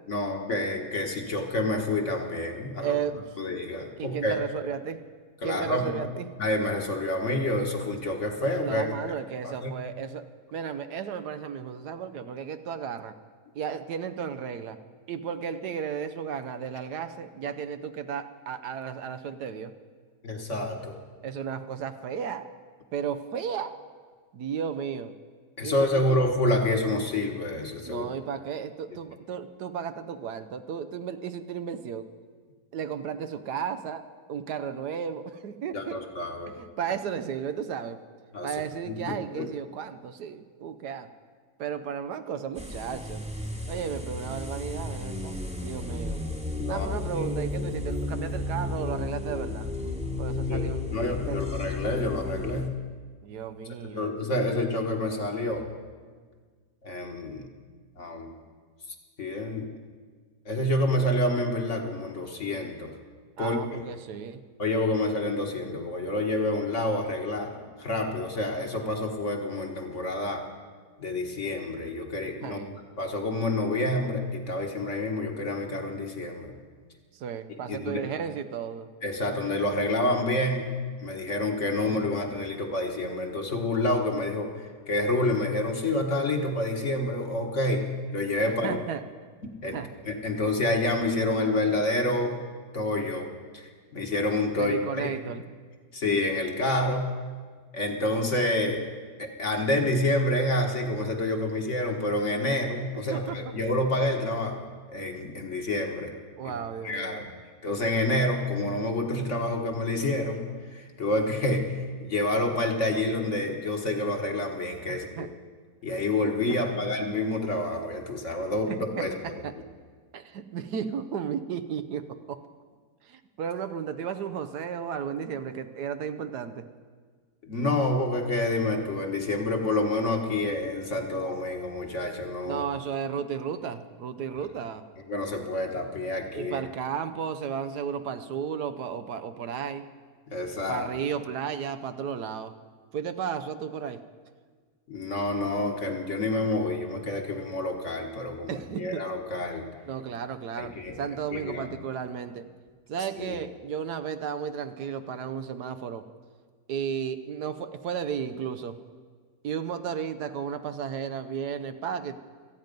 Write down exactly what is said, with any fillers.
No, que, que si yo que me fui también, a lo que Eh, tú digas. ¿Y quién te Porque, resolvió a ti? ¿Quién te resolvió a claro, ti? nadie me resolvió a mí, yo, eso fue un choque feo. No, mano, es que eso Que, fue, eso, mírame, eso me parece a mí justo, ¿sabes por qué? Porque es que tú agarras, y ya tienen todo en regla, y porque el tigre de su gana de largarse, ya tienes tú que estar a, a la, a la suerte de Dios. exacto. Es una cosa fea, pero fea, Dios mío. Y Eso de tú, seguro full aquí, eso no sirve, eso de no, ¿y seguro. para qué? Tú, tú, tú, tú pagaste tu cuarto, tú, tú inver- hiciste una inversión, le compraste su casa, un carro nuevo. Ya lo sabes. Para eso le sirve, tú sabes. Para Así. decir que hay, qué sé yo, cuánto, sí, uh, qué hay. Pero para más cosas, muchachos. Oye, me pregunto una barbaridad, de verdad. Dios mío. Dame una No, pregunta, ¿y qué tú hiciste? ¿Tú cambiaste el carro o lo arreglaste de verdad? Por eso yo, salió. no, yo, yo lo arreglé, yo lo arreglé. Dios mío. Ese, ese choque me salió en um, cien. Ese choque me salió a mí en verdad como en doscientos. Ah, no, porque Porque, sí. oye, porque me salió en doscientos, porque yo lo llevé a un lado a arreglar rápido. O sea, eso pasó fue como en temporada de diciembre. Y yo quería, no, Ah, pasó como en noviembre y estaba diciembre ahí mismo. Yo quería mi carro en diciembre. sí, Y, y pasé tu donde- diligencia y todo. exacto, donde lo arreglaban bien, me dijeron que no me lo iban a tener listo para diciembre. Entonces hubo un lado que me dijo que rule, me dijeron, sí, va a estar listo para diciembre. Ok, lo llevé para allá. Ent- Entonces allá me hicieron el verdadero tollo. Me hicieron un El tollo, Piconator. sí, en el carro. Entonces eh, andé en diciembre, es así como ese tollo que me hicieron, pero en enero, o sea, yo lo pagué el trabajo en, en diciembre. Y me Wow, Dios mío. entregaron. Entonces en enero, como no me gustó el trabajo que me le hicieron, tuve que llevarlo para el taller donde yo sé que lo arreglan bien, que es. Y ahí volví a pagar el mismo trabajo, ya tú sabes, dos, dos veces. Dios mío. Pero una pregunta, ¿te ibas a hacer un joseo o algo en diciembre que era tan importante? No, porque que dime tú, en diciembre por lo menos aquí en Santo Domingo, muchachos, No, no, eso es ruta y ruta, ruta y ruta. que no se puede tapiar aquí. Y para el campo se van seguro para el sur o, pa- o, pa- o por ahí. Para Exacto. río, playa, para todos lados. ¿Fuiste para eso tú por ahí? No, no, que yo ni me moví, yo me quedé aquí mismo local, pero como quiera No, local, claro, hay claro. que, Santo hay Domingo que, particularmente. ¿Sabes que sí, yo una vez estaba muy tranquilo para un semáforo y no fue, fue de día incluso? Y un motorista con una pasajera viene, pa, que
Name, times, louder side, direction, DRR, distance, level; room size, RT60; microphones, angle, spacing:
voice 1, 0.1-3.0 3.4-4.4 5.4-5.9 6.4-8.9 9.4-9.7 20.2-20.9 25.6-28.0 35.7-36.5 38.3-38.5 38.9-39.5 46.5-46.9 47.2-47.3 50.4-52.7 53.8-55.7 56.8-57.5 58.0-58.4 59.2-59.7 60.4-62.9 63.4-63.8 64.6-67.5 67.8-70.4 71.0-72.6 73.0-76.5 77.7-78.0 79.0-80.7 81.0-84.5 84.9-87.9 88.1-88.8 89.6-89.8 90.1-92.3 92.7-93.6 93.9-95.1 95.9-97.0 97.7-98.8 99.2-106.1 106.4-106.6 106.8-107.3 107.6-110.5 110.7-115.3 115.8-119.4 127.4-132.6 135.1-136.6 140.3-140.9 144.9-149.7 150.6-151.0 151.3-151.8 153.2-153.4, left 1 dB, 45° left, 2 dB, 1.7 m, -28 dB
voice 2, 2.8-3.2 4.0-5.1 5.4-6.3 8.6-13.1 13.5-14.8 15.1-19.7 21.2-22.5 22.9-23.7 24.3-25.1 25.6-26.2 27.9-32.1 32.7-34.0 34.3-36.0 36.5-38.0 38.4-41.1 41.6-43.3 43.7-46.2 46.7-49.7 50.2-51.0 51.3-51.4 53.2-54.1 63.4-64.4 72.4-72.8 77.1-78.9 88.6-89.0 89.7-89.9 94.6-95.4 103.1-103.4 106.4-107.2 114.9-115.3 116.5-116.8 118.7-119.5 120.1-122.4 123.0-126.7 132.4-134.8 136.3-139.9 140.7-142.5 142.9-144.0 148.5-149.1 149.9-152.5 152.9-156.1 156.7-158.8 159.4-162.2, right 7 dB, 75° right, 10 dB, 1.3 m, -34 dB
sound 1, 42.6-52.7, left 2 dB, 5° right, 1.1 m, -33 dB
27.0 x 9.2 x 5.3 m, 1.6 s
omnidirectional pair, 1.8 m